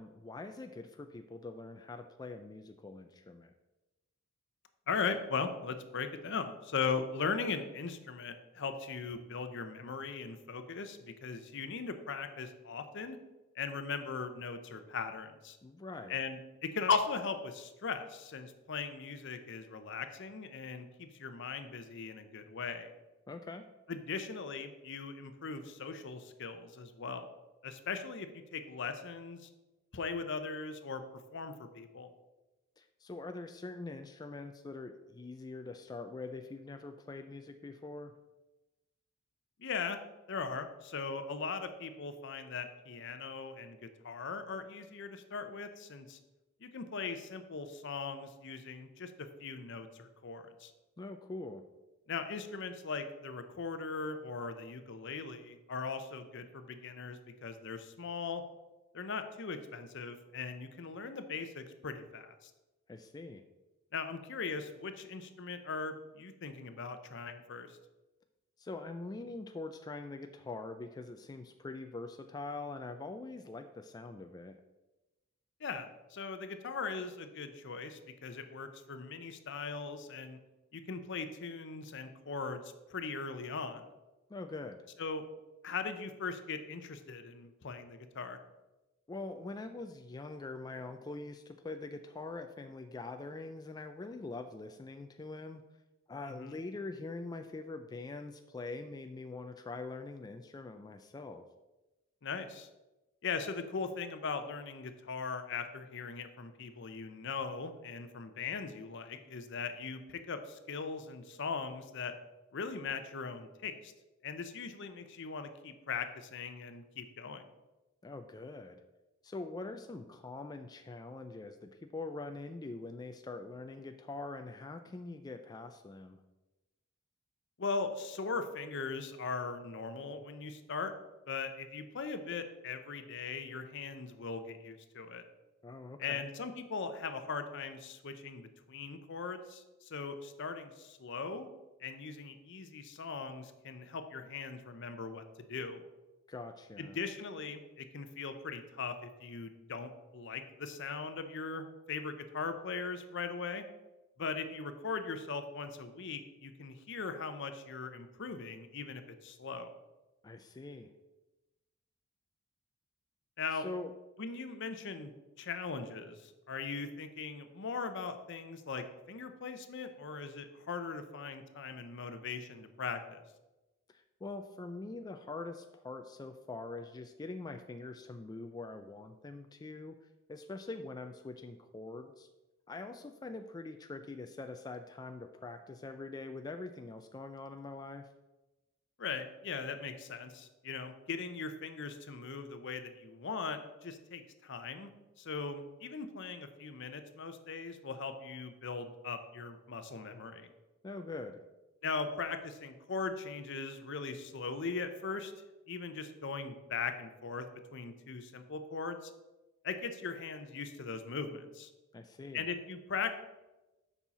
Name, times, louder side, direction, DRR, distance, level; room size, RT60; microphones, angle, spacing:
voice 1, 0.0-3.5 15.6-16.2 23.3-23.6 32.8-38.1 51.0-51.6 62.9-63.4 68.6-74.6 84.3-84.8 89.1-95.6 96.1-101.4 118.0-118.8 119.2-126.2 135.6-136.3 146.3-147.0 160.2-160.9 163.6-163.9 173.9-180.0 180.3-182.3 182.7-188.1 200.8-201.4 211.9-212.5, left 3 dB, 20° left, 7 dB, 0.3 m, -44 dB
voice 2, 4.9-13.2 13.5-15.6 16.1-22.9 23.9-27.3 27.6-29.5 29.9-31.0 31.3-32.1 39.6-40.0 40.3-46.2 46.6-49.1 49.4-50.7 52.1-58.4 58.9-62.5 63.9-67.8 75.6-80.4 80.7-83.9 85.0-85.2 85.6-88.4 96.2-96.6 102.2-102.7 103.2-112.1 112.5-113.9 114.2-117.4 127.6-130.9 131.3-135.2 136.0-141.5 141.8-145.8 146.8-153.6 154.2-159.8 163.4-163.7 164.2-165.1 165.4-173.2 189.0-194.9 195.2-200.5 201.8-205.3 205.7-207.5 207.7-209.1 209.6-211.7 212.3-213.2, left 5 dB, 60° left, 9 dB, 0.6 m, -39 dB
7.2 x 5.5 x 4.2 m, 1.0 s
head